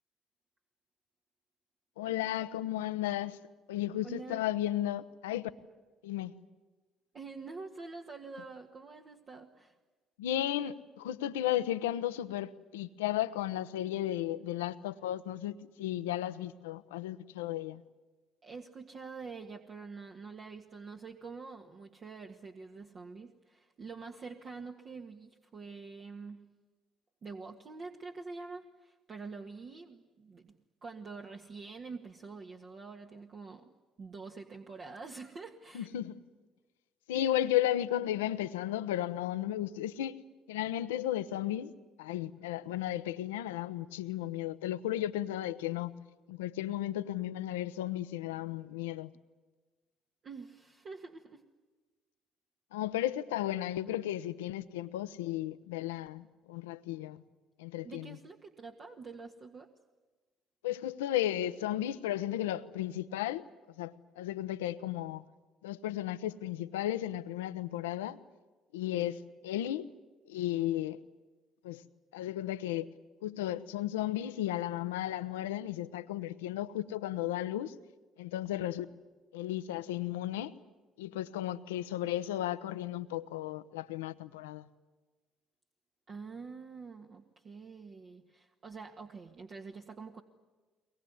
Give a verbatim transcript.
Hola, ¿cómo andas? Oye, justo Hola, estaba viendo. Ay, pero dime. eh, no, solo saludo, ¿cómo has estado? Bien, justo te iba a decir que ando súper picada con la serie de The Last of Us. No sé si ya la has visto o has escuchado de ella. He escuchado de ella, pero no, no la he visto. No soy como mucho de ver series de zombies. Lo más cercano que vi fue mm, The Walking Dead, creo que se llama, pero lo vi cuando recién empezó y eso ahora tiene como doce temporadas. Sí, igual yo la vi cuando iba empezando, pero no, no me gustó. Es que generalmente eso de zombies, ay, me da- bueno, de pequeña me daba muchísimo miedo. Te lo juro, yo pensaba de que no, en cualquier momento también van a haber zombies y me daba miedo. No, pero esta está buena. Yo creo que si tienes tiempo, sí, vela un ratillo. ¿De qué Entretiene. es lo que trata The Last of Us? Pues justo de zombies, pero siento que lo principal, o sea, haz de cuenta que hay como dos personajes principales en la primera temporada y es Ellie y pues haz de cuenta que justo son zombies y a la mamá la muerden y se está convirtiendo justo cuando da luz, entonces resulta que Ellie se hace inmune y pues como que sobre eso va corriendo un poco la primera temporada. Ah, ok. O sea, ok, entonces ella está como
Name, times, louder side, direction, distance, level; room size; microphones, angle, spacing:
voice 1, 2.0-3.4 3.7-5.5 6.0-6.3 10.2-17.8 35.7-36.2 37.1-40.1 40.5-41.7 42.0-45.9 46.3-49.1 52.7-57.2 57.6-58.2 60.6-63.4 63.8-65.2 65.6-68.2 68.7-69.9 70.3-71.0 71.6-71.8 72.1-72.9 73.2-77.7 78.2-78.9 79.3-80.5 81.0-84.7, left 13 dB, 90° left, 0.8 m, -34 dB
voice 2, 4.0-4.5 7.1-9.8 18.4-26.4 27.2-33.7 34.0-35.9 50.2-51.4 57.8-59.7 86.1-90.2, right 4 dB, 45° right, 1.8 m, -46 dB
23.0 x 21.0 x 9.6 m
hypercardioid pair, 60°, 0 cm